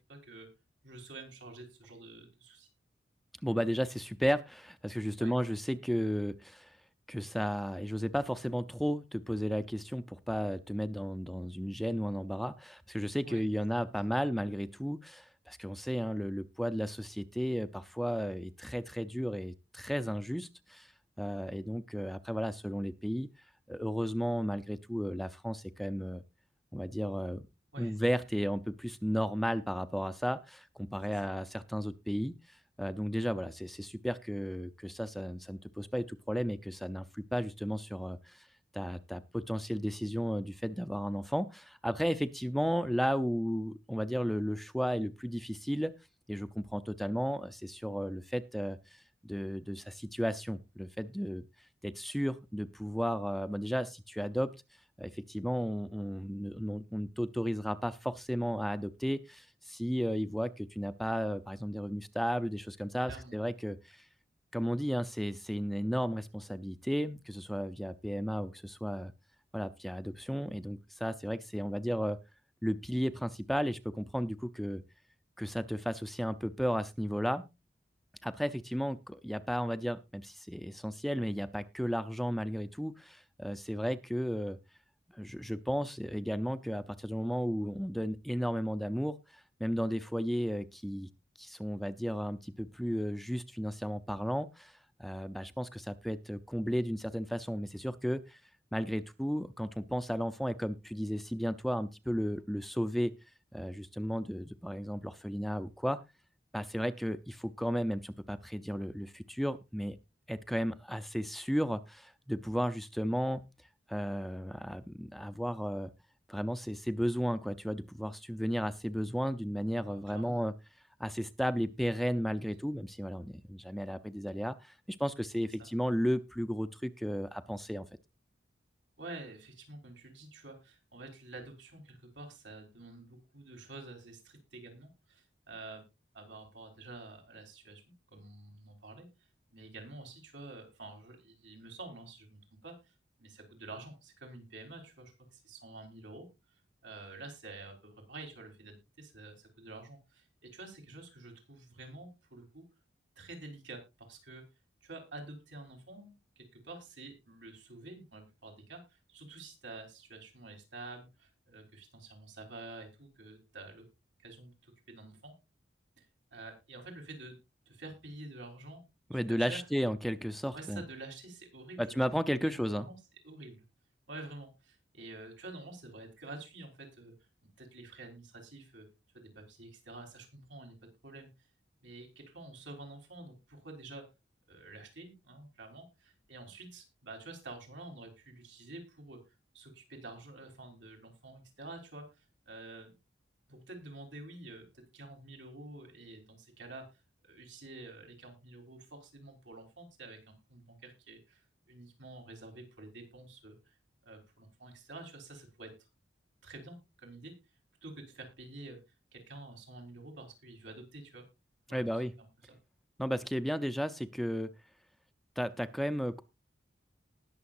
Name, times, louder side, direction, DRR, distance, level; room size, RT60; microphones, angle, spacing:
voice 1, 0.1-0.5 0.8-2.7 5.2-5.3 13.2-13.4 27.7-27.9 28.3-28.4 63.1-63.4 119.8-120.4 125.6-125.7 129.0-135.8 136.1-137.8 138.1-139.1 139.5-142.9 143.2-146.3 146.8-152.7 153.2-154.4 154.8-163.8 164.2-165.3 166.0-166.1 166.3-167.4 167.7-168.9 169.1-169.6 170.5-173.0 173.2-173.6 174.1-177.1 177.6-178.9 179.1-180.8 181.0-181.3 181.8-184.0 184.5-189.2 189.5-192.9 193.5-196.8 197.2-203.7 204.0-205.7 206.4-207.3 207.8-208.8 209.1-211.2 211.7-212.6, right 2 dB, 90° right, 2 dB, 4.3 m, -49 dB
voice 2, 3.4-6.8 7.1-20.9 21.2-23.3 23.7-26.2 26.7-27.5 27.8-38.5 38.7-45.9 46.3-51.5 51.8-54.6 55.0-64.0 64.5-69.1 69.5-72.2 72.6-74.8 75.4-77.5 78.2-84.6 85.1-91.1 91.4-98.4 98.7-103.1 103.5-106.0 106.5-110.0 110.3-113.5 113.9-115.9 116.3-120.5 121.0-127.9 169.1-170.8 171.8-172.9 211.7-212.1 213.0-214.5 215.4-216.2, equal, ahead, 10 dB, 0.5 m, -34 dB
19.5 x 6.9 x 2.6 m, 0.25 s
head